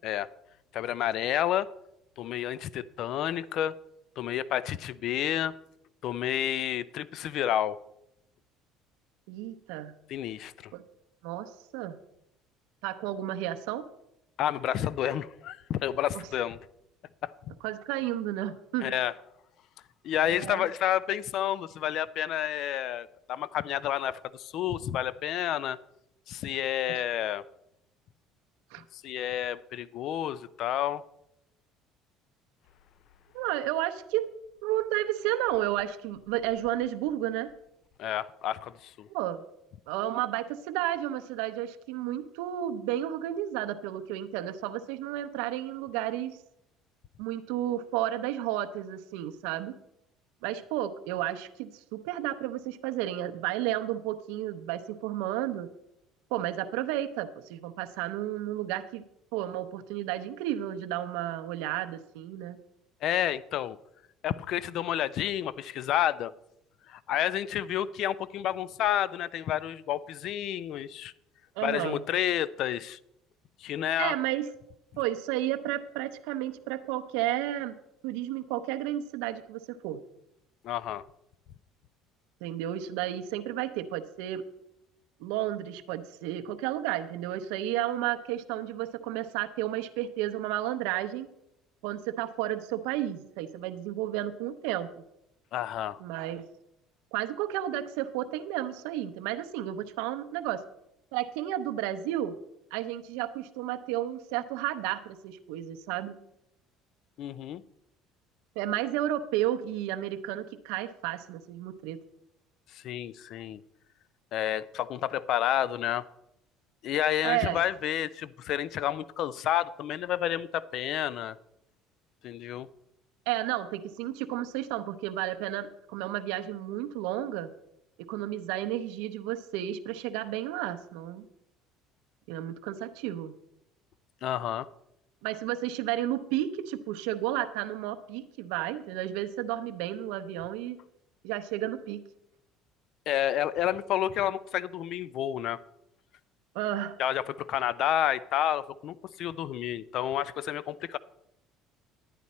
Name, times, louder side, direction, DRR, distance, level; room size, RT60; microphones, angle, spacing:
voice 1, 0.7-1.7 2.2-3.7 4.2-5.5 6.0-7.8 10.1-10.7 14.4-16.6 17.2-17.5 18.8-19.1 20.0-25.8 26.3-27.4 28.9-31.0 38.0-39.1 63.0-63.8 64.2-66.3 66.9-71.1 71.6-73.0 73.6-74.1 80.6-81.0 95.5-96.0 107.2-107.6 112.7-113.6 114.3-116.0 116.8-121.4 122.2-122.7 134.2-134.7 143.1-145.6 147.0-151.0, left 11 dB, 60° left, 18 dB, 0.4 m, -30 dB
voice 2, 9.3-10.0 10.7-10.8 11.2-12.0 12.8-13.9 16.1-16.2 17.6-18.9 20.2-20.7 26.9-27.0 28.7-28.8 33.3-34.3 34.6-37.5 39.1-39.4 39.9-46.4 47.2-49.7 50.4-55.7 56.3-59.0 59.3-62.6 71.6-72.0 74.0-74.4 75.0-77.7 78.0-80.0 82.4-84.4 85.2-91.3 91.8-94.9 96.0-96.4 97.1-100.6 101.1-102.3 102.7-106.1 108.6-112.0 117.2-117.6 123.3-127.5 128.0-131.2 132.3-133.4 135.2-140.8 141.2-142.0 146.5-147.0, right 13 dB, 80° right, 8 dB, 0.7 m, -32 dB
11.0 x 9.2 x 4.2 m, 0.82 s
supercardioid pair, 95°, 0 cm